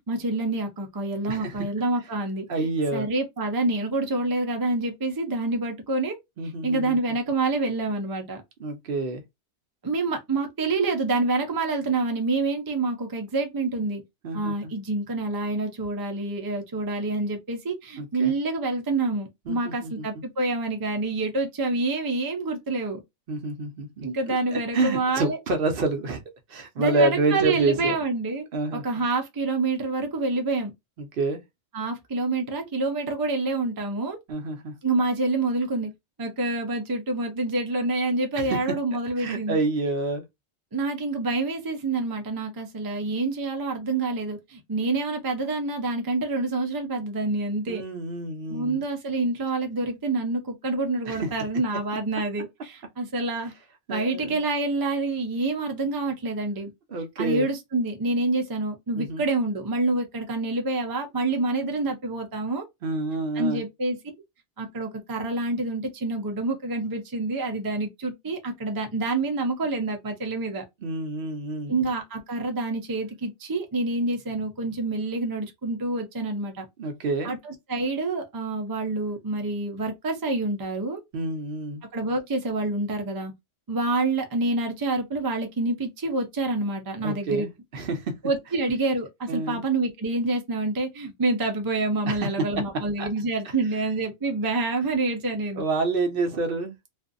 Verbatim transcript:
మా చెల్లంది "అక్క, అక్క ఎళ్దాం అక్క, ఎళ్దాం అక్క" అంది. అయ్యో! సరే పద నేను కూడా చూడలేదు కదా! అని చెప్పేసి దాన్ని పట్టుకొని ఇంక దాని హుహుహుహుహు. వెనకమాలే వెళ్ళామనమాట. ఓకే. మేము మ మాకు తెలియలేదు దాని వెనకమాల ఎళ్తున్నామని. మేమేంటి మాకొక ఎక్సైట్‌మెంట్ ఉంది. ఆహ్, ఆహాహా! ఈ జింకని ఎలా అయినా చూడాలి, ఆహ్, చూడాలి అని జెప్పేసి ఓకే. మెల్లగా వెళ్తున్నాము. మాకసలు హుహుహుహుహు. తప్పిపోయామని గాని, ఎటొచ్చాము ఏమి ఏం గుర్తులేవు. హుహుహుహుహు. ఇంక దాని వెనకమాలే సూపరసలు. దాని భలే వెనకమాలే అడ్వెంచర్ చేసారు. ఎళ్ళిపోయామండి. ఆహా! ఒక హాఫ్ కిలోమీటర్ వరకు వెళ్ళిపోయాం. ఓకే. హాఫ్ కిలోమీటరా? కిలోమీటర్ కూడా ఎళ్ళే ఉంటాము. ఆహాహా! ఇంక మా చెల్లి మొదులుకుంది. "అక్క మా చుట్టూ మొత్తం చెట్లున్నాయి" అని చెప్పి అది ఏడవడం మొదలుపెట్టింది. అయ్యో! నాకింక భయమేసేసిందనమాట. నాకసల ఏం చేయాలో అర్థం కాలేదు. నేనేమైనా పెద్దదాన్నా? దానికంటే రెండు సంవత్సరాలు పెద్దదాన్ని అంతే. హ్మ్. హ్మ్. హ్మ్. ముందు అసలు ఇంట్లో వాళ్ళకి దొరికితే నన్ను కుక్కను కొట్టినట్టు కొడతారు. నా బాధ నాది. అసలా ఆ! బయటికెలా ఎళ్ళాలి? ఏం అర్థం కావట్లేదండి. ఓకే. అది ఏడుస్తుంది. నేనేం చేశాను, హుహు. "నువ్విక్కడే ఉండు. మళ్ళీ నువ్వెక్కడికన్నా ఎళ్ళిపోయావా, మళ్ళీ మన ఇద్దరం తప్పిపోతాము" ఆ! ఆ! అని ఆ! జెప్పేసి అక్కడ ఒక కర్ర లాంటిదుంటే చిన్న గుడ్డ ముక్క కనిపించింది. అది దానికి చుట్టి అక్కడ దా దాని మీద నమ్మకం లేదు నాకు మా చెల్లి మీద. హ్మ్. హ్మ్. హ్మ్. ఇంకా ఆ కర్ర దాని చేతికిచ్చి నేనేం జేశాను, కొంచెం మెల్లిగా నడుచుకుంటూ వచ్చాననమాట. ఓకే. అటు సైడు ఆహ్, వాళ్ళు మరి వర్కర్స్ అయ్యుంటారు. హ్మ్. హ్మ్. అక్కడ వర్క్ చేసేవాళ్ళుంటారు గదా! వాళ్ళ నేనరిచే అరుపులు వాళ్ళకినిపిచ్చి వచ్చారనమాట నా ఓకే. దగ్గరికి. వచ్చి అడిగారు, ఆ! "అసలు పాప నువ్విక్కడ ఏం చేస్తున్నావంటే" "మేము తప్పిపోయాం. మమ్మల్ని ఎలాగోలా మా అమ్మోళ్ళ దగ్గరికి చేర్చండి" అని జెప్పి బేవని ఏడ్చా నేను. వాళ్ళేం జేశారు?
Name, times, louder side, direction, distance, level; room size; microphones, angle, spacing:
voice 1, 0.0-6.2 6.6-8.4 9.8-14.0 14.3-23.0 24.0-25.4 26.8-28.4 28.7-30.7 31.7-34.2 34.8-35.9 36.2-39.6 40.7-47.8 48.5-53.5 53.9-56.7 57.2-62.7 63.4-64.0 64.6-70.6 71.7-76.7 77.2-81.0 81.9-83.3 83.7-87.5 88.2-95.6, right 2 dB, 30° right, 0.4 m, -27 dB
voice 2, 1.3-1.7 2.5-3.1 6.4-7.0 8.6-9.2 14.2-14.5 18.0-18.3 19.5-20.2 23.3-26.2 26.5-28.0 28.5-29.0 31.0-31.4 34.3-34.7 38.4-38.8 39.2-40.2 47.7-48.8 51.1-51.4 53.9-54.4 56.9-57.5 59.0-59.2 62.8-63.6 70.8-71.8 76.8-77.3 81.1-81.8 87.0-88.2 89.3-89.6 92.1-92.3 93.0-93.1 93.4-93.5 95.6-96.7, right 3 dB, 60° right, 0.7 m, -28 dB
2.5 x 2.4 x 2.5 m
omnidirectional pair, 1.2 m